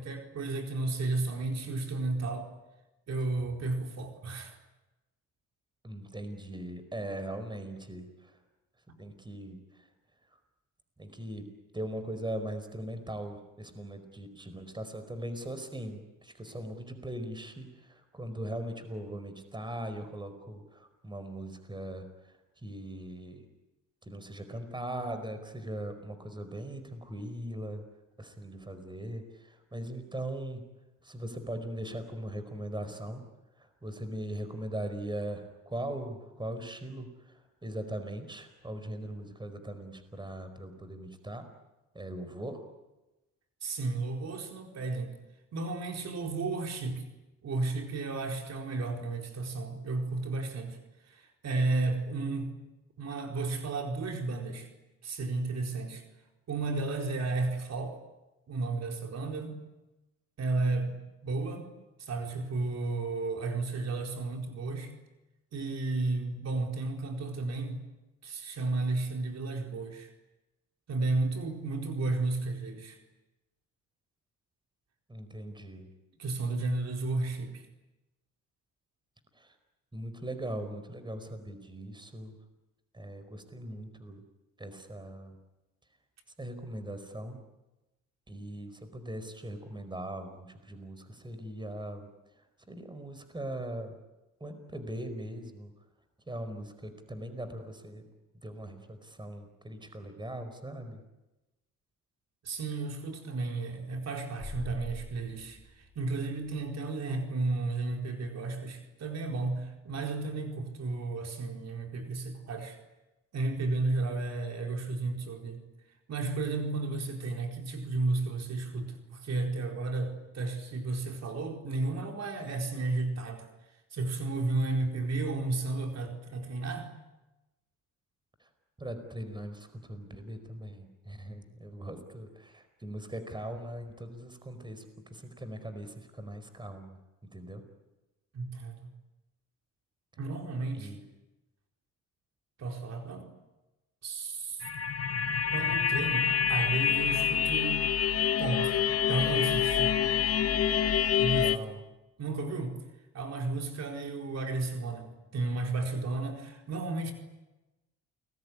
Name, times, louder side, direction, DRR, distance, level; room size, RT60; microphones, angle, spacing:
voice 1, 0.0-2.5 3.1-4.6 43.6-45.1 45.5-47.1 47.4-50.8 51.1-52.6 53.0-54.7 55.0-56.0 56.5-57.9 58.5-59.6 60.4-61.7 62.0-64.9 65.5-67.9 68.2-70.1 70.9-73.0 76.2-77.6 102.4-112.8 113.3-115.7 116.1-123.5 123.9-127.0 138.3-138.9 140.2-140.9 142.6-143.3 144.0-144.7 145.5-147.9 148.4-148.8 149.1-150.0 151.2-151.5 152.2-152.9 153.1-157.1, right 3 dB, 60° right, 3 dB, 4.6 m, -33 dB
voice 2, 5.8-8.4 9.0-9.9 10.3-10.4 11.0-11.5 11.7-23.5 24.0-27.8 28.2-30.6 31.0-33.2 33.6-41.5 41.9-42.6 75.1-75.9 79.3-79.5 79.9-82.4 82.9-84.2 84.6-85.4 86.4-87.4 88.3-92.1 92.4-94.0 94.4-95.7 96.3-98.1 98.4-101.0 128.4-128.5 128.8-137.6 140.7-141.0 151.3-151.8, right 1 dB, 15° right, 9 dB, 4.8 m, -40 dB
sound 1, 104.4-106.8, left 3 dB, 20° left, 5.9 m, -45 dB
sound 2, 144.6-151.6, left 9 dB, 50° left, 1.7 m, -27 dB
29.0 x 21.0 x 9.9 m, 1.0 s
cardioid pair, 90°, 30 cm